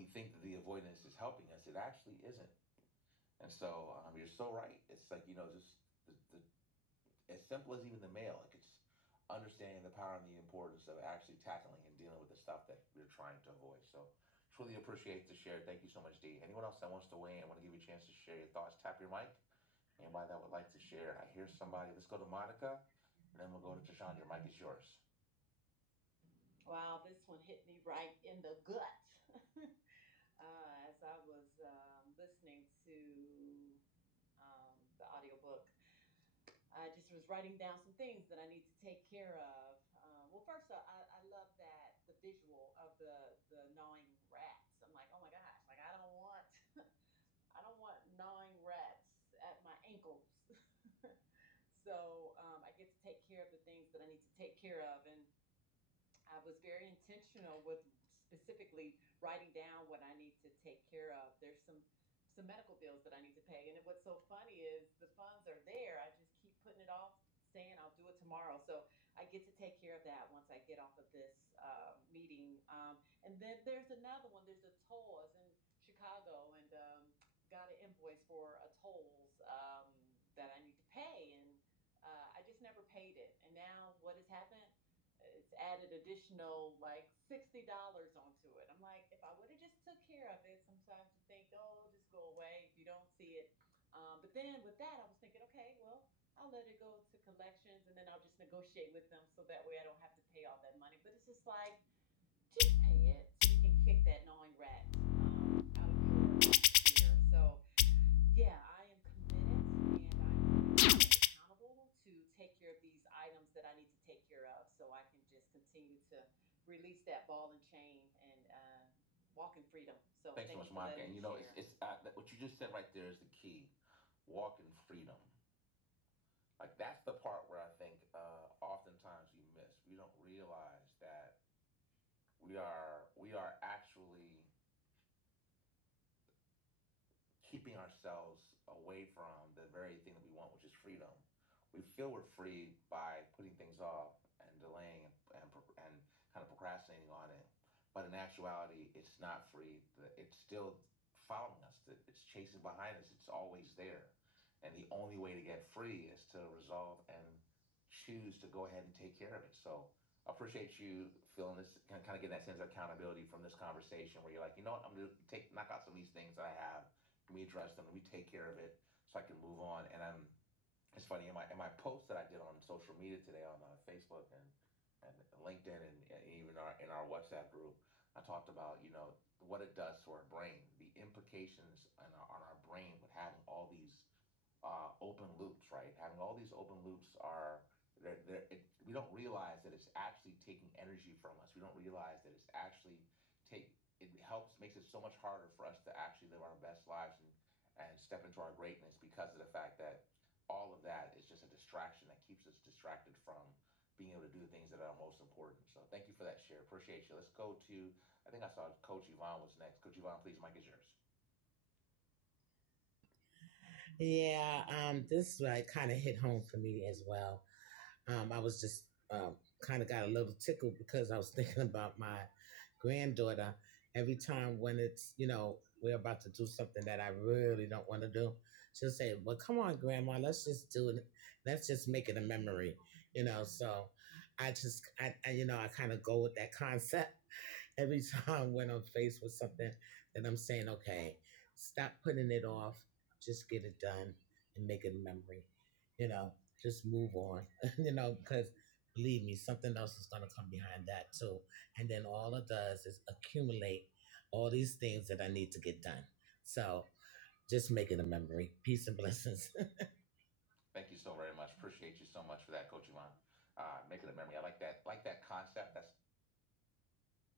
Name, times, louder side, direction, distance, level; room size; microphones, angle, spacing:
voice 1, 0.0-2.5 3.4-5.7 6.1-6.4 7.3-8.8 9.3-14.1 14.5-19.3 20.0-22.8 23.3-25.0 120.4-125.3 126.6-131.3 132.4-134.5 137.4-141.2 141.7-144.1 144.4-147.4 147.9-150.8 151.1-157.4 157.9-159.8 160.3-166.9 167.3-168.7 169.1-170.3 170.9-174.5 175.0-179.1 179.4-184.0 184.6-187.6 188.0-193.0 193.4-193.6 194.0-197.3 197.8-200.0 200.5-203.5 204.0-210.9 260.7-265.9, equal, 5° right, 3.0 m, -53 dB
voice 2, 24.1-24.5 213.4-218.8 219.1-242.8 243.2-244.1 244.6-245.4 246.0-246.3 246.6-248.5 249.0-259.9, right 15 dB, 75° right, 0.7 m, -41 dB
voice 3, 26.2-33.8 34.4-41.9 42.2-47.2 47.5-49.0 49.3-50.2 50.5-50.7 51.0-55.2 56.2-61.8 62.4-66.2 66.6-67.1 67.5-75.5 75.8-77.1 77.5-81.6 82.0-84.7 85.2-93.5 93.9-96.0 96.4-97.0 97.3-101.8 102.5-118.9 119.3-121.5, right 4 dB, 20° right, 2.6 m, -56 dB
sound 1, 102.6-103.1 103.4-104.1 104.7-107.5 107.8-108.5 109.1-111.3, left 15 dB, 80° left, 0.8 m, -31 dB
12.0 x 6.6 x 4.4 m
supercardioid pair, 150°, 42 cm